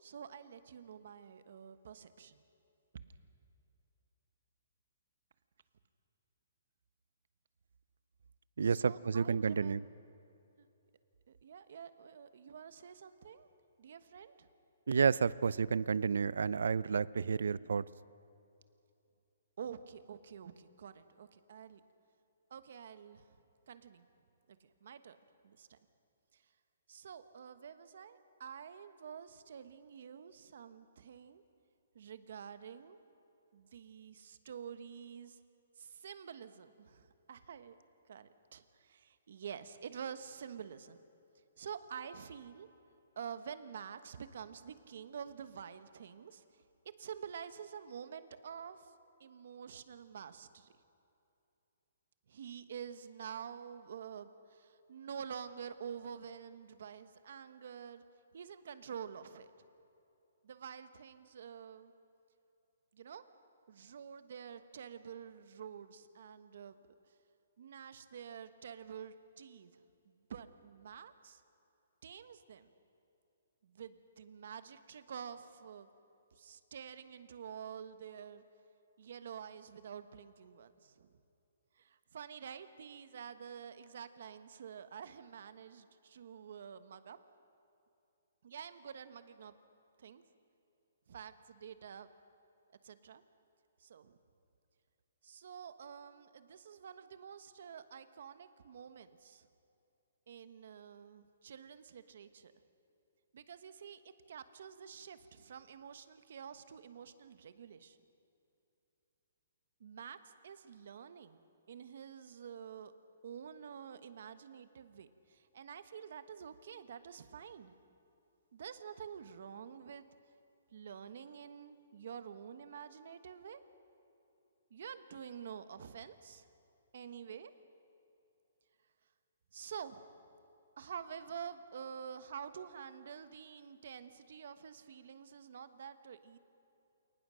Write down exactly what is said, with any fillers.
So I'll let you know my uh, perception. Yes, of So course, you I can can, uh, continue. yeah, yeah, uh, you wanna say something, dear friend? Yes, of course, you can continue, and I would like to hear your thoughts. Okay, okay, okay, got it. Okay, I'll, okay, I'll continue. Okay, my turn this time. So, uh, where was I? I was telling you something regarding the story's symbolism. I got it. Yes, it was symbolism. So, I feel uh, when Max becomes the king of the wild things, it symbolizes a moment of emotional mastery. He is now uh, no longer overwhelmed by his anger. He's in control of it. The wild things, uh, you know, roar their terrible roars and uh, gnash their terrible teeth. But Max tames them with the magic trick of uh, staring into all their yellow eyes without blinking once. Funny, right? These are the exact lines uh, I managed to uh, mug up. Yeah, I'm good at mugging up things, facts, data, et cetera. So, so um, this is one of the most uh, iconic moments in uh, children's literature because you see, it captures the shift from emotional chaos to emotional regulation. Max is learning in his uh, own uh, imaginative way. And I feel that is okay, that is fine. There's nothing wrong with learning in your own imaginative way. You're doing no offense anyway. So, however, uh, how to handle the intensity of his feelings is not that uh,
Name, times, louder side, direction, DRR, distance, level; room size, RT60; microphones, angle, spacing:
voice 1, 0.0-2.4 8.6-9.9 10.6-10.7 11.3-13.5 13.8-14.5 17.3-17.8 19.6-21.8 22.5-23.3 23.7-24.1 24.5-25.2 25.4-25.8 26.3-26.4 26.9-31.4 31.9-33.0 33.5-35.4 35.8-37.8 38.1-41.0 41.6-42.7 43.2-46.6 47.0-48.9 49.2-50.7 52.3-58.0 58.3-59.5 60.4-61.9 62.9-63.2 63.7-66.8 67.6-71.4 72.0-72.7 73.6-75.9 76.3-78.4 79.0-81.2 81.8-87.2 88.4-89.5 90.0-90.2 91.1-92.1 92.8-93.2 93.8-94.2 95.2-99.5 100.3-102.5 103.3-108.0 109.8-111.4 111.7-112.9 113.2-117.7 118.5-120.1 120.7-123.6 124.7-126.5 126.9-127.5 129.5-130.1 130.8-136.4, right 7 dB, 55° right, 11 dB, 1.2 m, -48 dB
voice 2, 8.6-9.8 14.9-17.8, right 6 dB, 80° right, 20 dB, 0.5 m, -30 dB
28.5 x 19.0 x 6.4 m, 2.8 s
hypercardioid pair, 170°, 0 cm